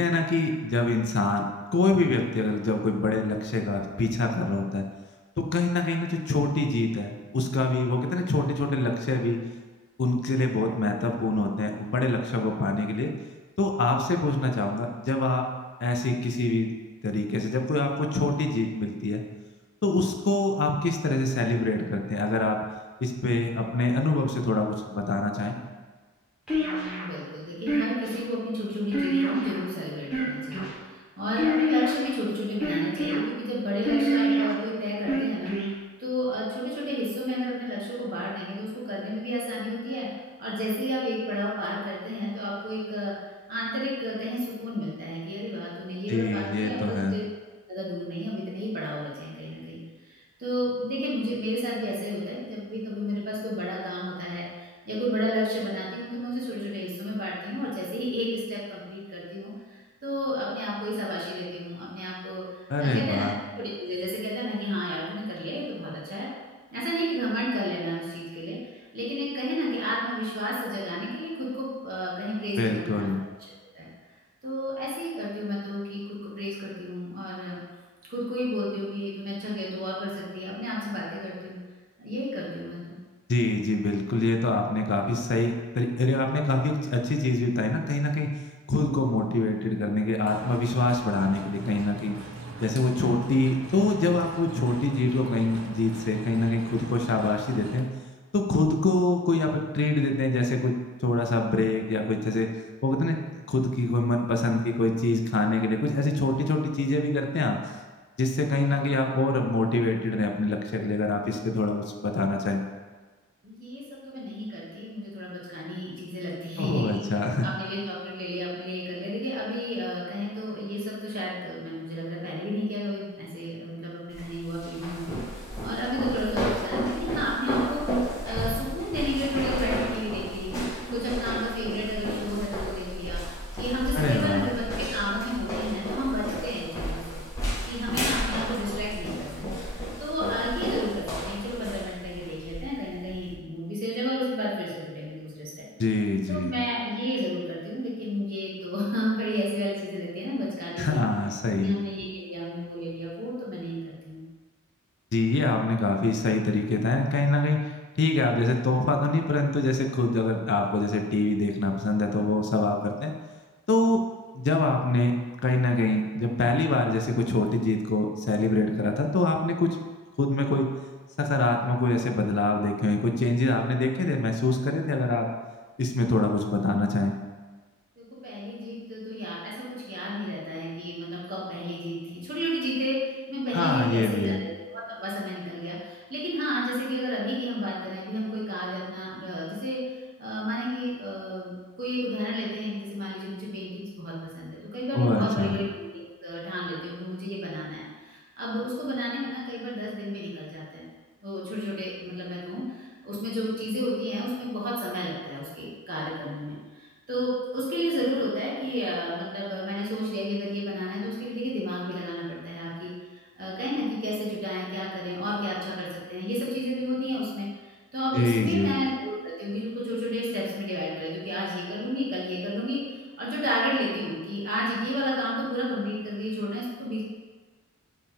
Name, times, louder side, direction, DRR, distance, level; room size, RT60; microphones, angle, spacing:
voice 1, 0.0-1.5 1.7-4.8 5.4-9.4 10.0-13.1 13.6-15.5 15.8-16.7 17.0-19.2 19.8-22.6 23.0-25.6 46.1-47.1 62.7-63.3 72.6-73.2 83.3-88.3 88.7-92.1 92.6-97.9 98.3-100.7 101.0-102.5 102.8-103.2 103.5-107.6 108.2-112.6 116.6-117.5 133.9-134.5 145.8-146.5 150.8-151.7 155.1-157.6 158.0-163.1 163.7-164.0 164.3-165.1 165.4-169.7 170.2-170.7 171.2-175.3 175.8-177.2 183.5-184.4 194.9-195.6 218.1-218.7, left 2 dB, 55° left, 4 dB, 0.4 m, -25 dB
sound 1, 26.5-27.1 27.7-28.2 28.9-29.6 30.0-30.7 31.4-32.1 32.6-33.2 33.8-34.5 35.1-35.7, equal, 5° right, 1.1 m, -26 dB
voice 2, 26.6-35.5 36.0-40.1 40.4-43.1 43.5-47.2 47.7-49.8 50.4-59.5 60.0-62.4 62.8-63.3 63.6-66.3 66.7-68.6 68.9-73.1 73.7-73.9 74.4-77.6 78.1-81.6 82.0-82.9 108.4-108.9 113.4-117.0 117.4-127.8 128.2-130.5 130.9-133.2 133.5-137.2 137.7-139.5 140.0-145.5 146.3-151.0 151.6-154.2 178.0-183.0 183.3-189.8 190.2-200.8 201.2-212.9 213.4-217.5 217.9-222.8 223.2-227.0, equal, 40° right, -5 dB, 1.2 m, -31 dB
sound 2, 90.2-97.8, right 3 dB, 65° right, 0.6 m, -40 dB
sound 3, 124.1-143.3, equal, 15° left, 0.7 m, -32 dB
4.5 x 3.3 x 3.6 m, 1.3 s
head